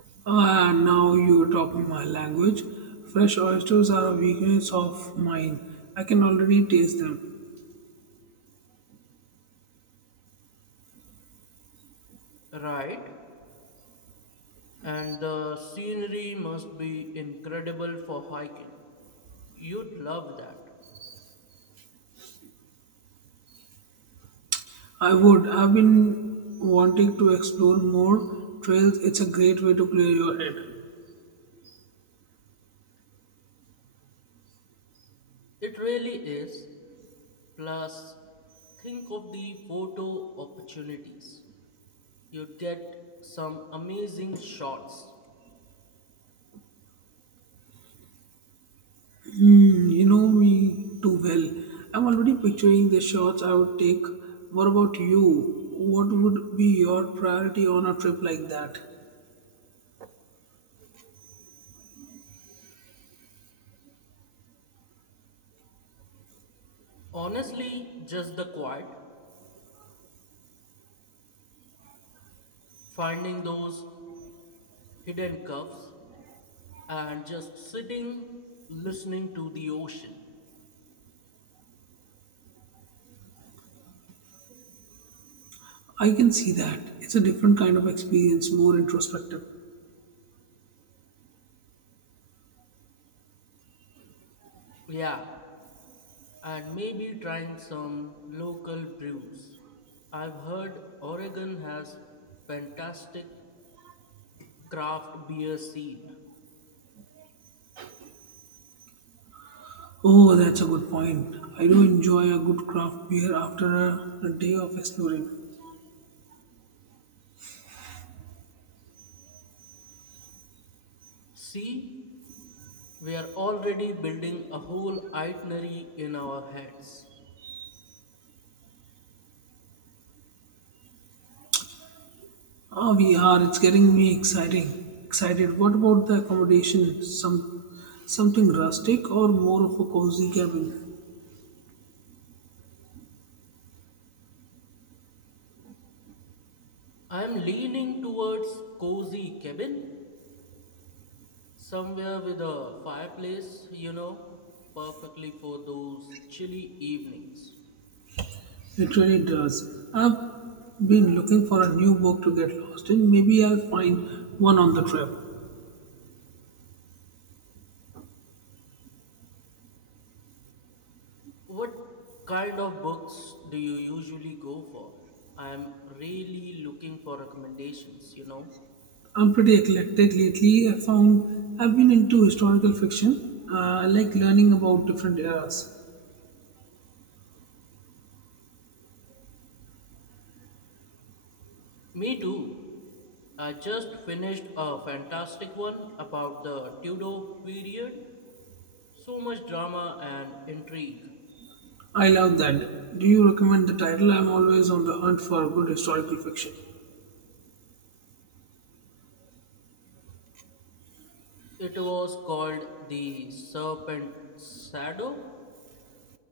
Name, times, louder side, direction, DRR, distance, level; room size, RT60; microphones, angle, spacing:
voice 1, 0.3-2.6 3.1-5.6 6.0-7.2 21.0-21.1 22.2-22.3 24.5-24.6 25.0-26.2 26.6-28.3 28.6-30.6 49.3-54.0 54.5-58.8 86.0-86.8 87.1-89.4 107.8-107.9 109.6-115.3 115.6-115.7 117.4-118.0 127.4-127.7 131.5-131.6 132.7-134.7 135.1-137.4 137.8-140.7 158.2-158.3 158.8-159.6 159.9-160.2 160.8-165.1 179.1-181.2 181.6-183.2 183.5-185.6 201.9-202.7 202.9-206.5, right 5 dB, 60° right, 11 dB, 1.2 m, -21 dB
voice 2, 12.5-13.0 14.8-18.7 19.6-20.5 35.6-36.6 37.6-38.1 38.8-41.4 42.3-42.9 43.2-45.1 67.1-68.9 72.9-73.8 75.1-75.9 76.9-78.3 78.7-80.2 94.9-95.3 96.4-99.5 100.1-101.9 102.5-103.3 104.6-106.1 121.4-121.9 123.0-127.0 147.1-149.8 151.6-154.2 154.7-157.5 171.5-171.7 172.3-174.9 175.4-178.5 191.9-192.5 193.4-198.0 199.0-201.0 211.6-215.2, left 2 dB, 30° left, 5 dB, 1.6 m, -34 dB
28.5 x 15.5 x 9.8 m, 2.5 s
omnidirectional pair, 1.6 m